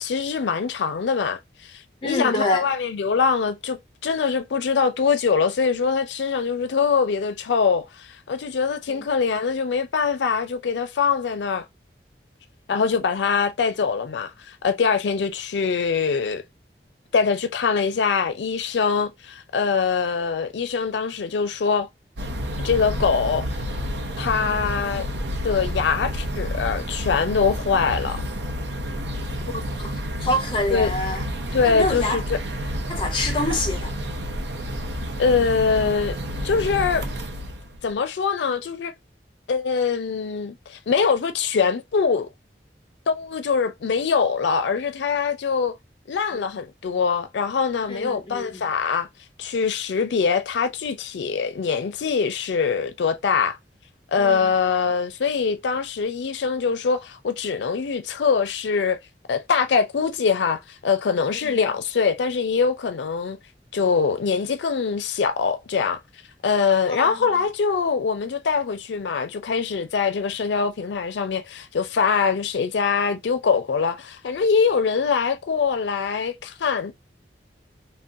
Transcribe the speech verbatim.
其实是蛮长的嘛。你嗯，想他在对。外面流浪了，就真的是不知道多久了，所以说他身上就是特别的臭，呃，就觉得挺可怜的，就没办法，就给他放在那儿。然后就把他带走了嘛。呃，第二天就去带他去看了一下医生，呃，医生当时就说，这个狗它的牙齿全都坏了。好可怜。对它没对，有牙，就是这，它咋吃东西的？呃，就是怎么说呢？就是嗯，没有说全部都就是没有了，而是它就烂了很多，然后呢，没有办嗯嗯法去识别它具体年纪是多大。嗯呃，所以当时医生就说，我只能预测是，呃，大概估计哈，呃，可能是嗯两岁，但是也有可能就年纪更小这样。呃，然后后来哦就我们就带回去嘛，就开始在这个社交平台上面就发，就谁家丢狗狗了，反正也有人来过来看，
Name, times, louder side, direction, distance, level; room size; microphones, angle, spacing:
voice 1, 0.0-11.6 12.7-16.4 17.1-21.9 22.6-23.5 24.2-25.1 25.4-28.2 30.7-30.9 31.5-32.4 35.2-36.2 36.4-37.0 37.8-38.9 39.5-42.3 43.1-45.7 46.1-49.1 49.4-53.6 54.1-59.0 59.3-63.4 63.7-66.0 66.4-76.9, left 5 dB, 90° left, 0.4 m, -23 dB
voice 2, 2.0-2.6 8.9-9.1 29.5-31.2 31.6-32.2 32.9-33.9 47.9-48.6 54.2-54.5 61.3-61.5 66.9-67.3, left 1 dB, 30° left, 0.4 m, -27 dB
sound 1, 22.2-37.9, equal, 85° right, 0.7 m, -30 dB
3.6 x 2.1 x 2.5 m
head